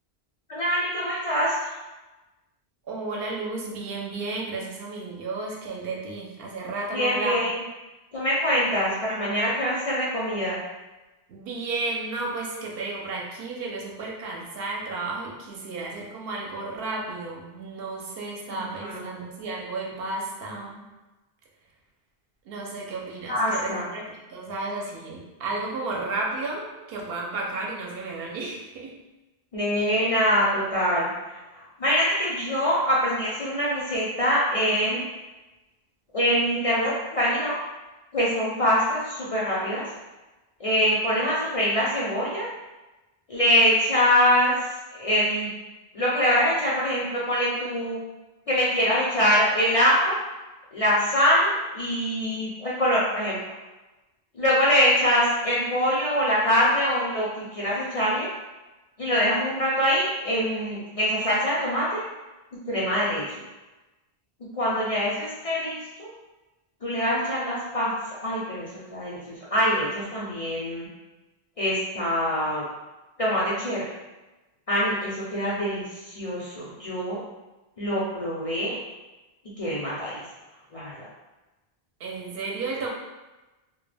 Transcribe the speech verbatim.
Hola Ani, ¿cómo estás? Hola Luz, bien, bien, gracias a mi Dios, ¿qué hay de ti? Hace rato no Bien, bien. hablábamos. ¿Qué me cuentas para mañana qué vas a hacer de comida? Bien, no, pues qué te digo, por aquí llegué súper cansada del trabajo y quisiera hacer como algo rápido. No sé, estaba Ujú. pensando si algo de pasta, no sé qué opinas, qué Pasta. receta de pronto sabes así, algo como rápido que pueda empacar y no se me dañe. Nena, total. Imagínate que yo aprendí a hacer una receta en, en internet, Danilo, que son pastas súper rápidas. Eh, pones a sofreír la cebolla, le echas el, lo que le vas a echar, por ejemplo, pone tú que le quieras echar el ajo, la sal y el color, por ejemplo. Luego le echas el pollo o la carne o lo que quieras echarle y lo dejas un rato ahí en esa salsa de tomate y crema de leche. Y cuando ya eso esté listo, tú le vas a echar las pastas. Ay, pero eso queda delicioso. Ay, le echas también esta tomate cherry. Ay, eso queda delicioso. Yo lo probé y quedé matadísima, la verdad. ¿En serio?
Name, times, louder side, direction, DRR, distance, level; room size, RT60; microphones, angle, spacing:
voice 1, 0.5-1.8 6.9-7.6 8.1-10.6 18.6-19.0 23.3-23.9 29.5-35.0 36.1-37.6 38.1-39.8 40.6-42.5 43.3-44.6 44.9-45.5 45.9-48.0 48.5-50.1 50.7-53.4 54.3-58.3 59.0-62.0 62.7-63.4 64.4-66.1 66.8-67.9 68.2-69.2 69.5-70.9 71.6-72.7 73.2-73.9 74.7-77.2 77.8-78.8 79.6-80.2 80.7-81.1, equal, 50° left, -7 dB, 0.5 m, -24 dB
voice 2, 2.9-7.4 11.3-20.8 22.5-28.9 82.0-82.9, right 3 dB, 70° right, -1 dB, 0.7 m, -33 dB
2.1 x 2.1 x 3.2 m, 1.1 s
omnidirectional pair, 1.0 m